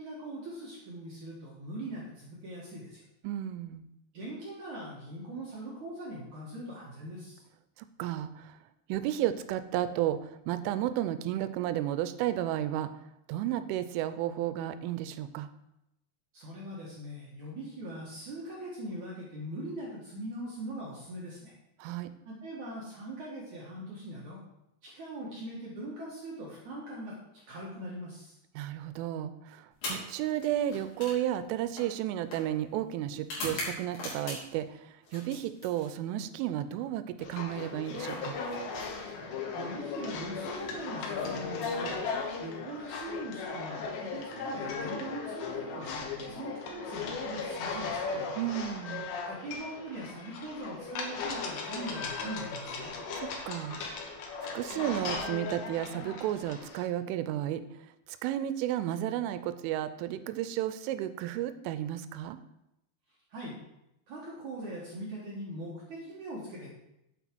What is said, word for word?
金額を移す仕組みにすると無理なく続けやすいですよ。うん。現金なら銀行のサブ口座に保管すると安全です。そっか。予備費を使った後、また元の金額まで戻したい場合は、どんなペースや方法がいいんでしょうか？それはですね、予備費は数ヶ月に分けて無理なく積み直すのがおすすめですね。はい。例えばさんかげつや半年など、期間を決めて分割すると負担感が軽くなります。なるほど。途中で旅行や新しい趣味のために大きな出費をしたくなった場合って、予備費とその資金はどう分けて考えればいいんでしょうか？予備費は予算以外の支出に回して、旅行や趣味の資金は特別会やイベントに使うと決めて、その期間を設定します。うん。家計簿アプリや詐欺口座を使うだけでも管理が楽になりますよ。そっか。複数の積み立てやサブ口座を使い分ける場合、使い道が混ざらないコツや取り崩しを防ぐ工夫ってありますか？はい。各口座や積み立てに目的名をつけて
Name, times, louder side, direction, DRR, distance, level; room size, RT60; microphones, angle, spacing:
voice 1, 0.0-3.0 4.1-7.4 16.3-21.5 22.3-24.4 24.8-28.4 39.5-42.0 42.4-48.2 49.2-52.9 63.3-63.6 64.1-66.7, right 1 dB, 60° right, -5 dB, 2.1 m, -41 dB
voice 2, 3.2-3.8 7.8-8.6 8.9-12.9 13.3-15.5 21.8-22.1 28.6-38.4 48.4-49.1 53.2-53.8 54.5-57.6 58.1-62.4, right 12 dB, 90° right, 12 dB, 3.1 m, -33 dB
sound 1, 29.7-34.7 35.0-36.3 37.5-39.3 40.4-40.7 41.4-42.6, left 2 dB, 50° left, 4.3 m, -43 dB
sound 2, 37.2-56.9, left 4 dB, 90° left, 3.9 m, -37 dB
sound 3, 50.3-50.4 50.9-56.7, left 4 dB, 75° left, 1.9 m, -42 dB
8.8 x 8.0 x 4.6 m, 0.85 s
omnidirectional pair, 5.6 m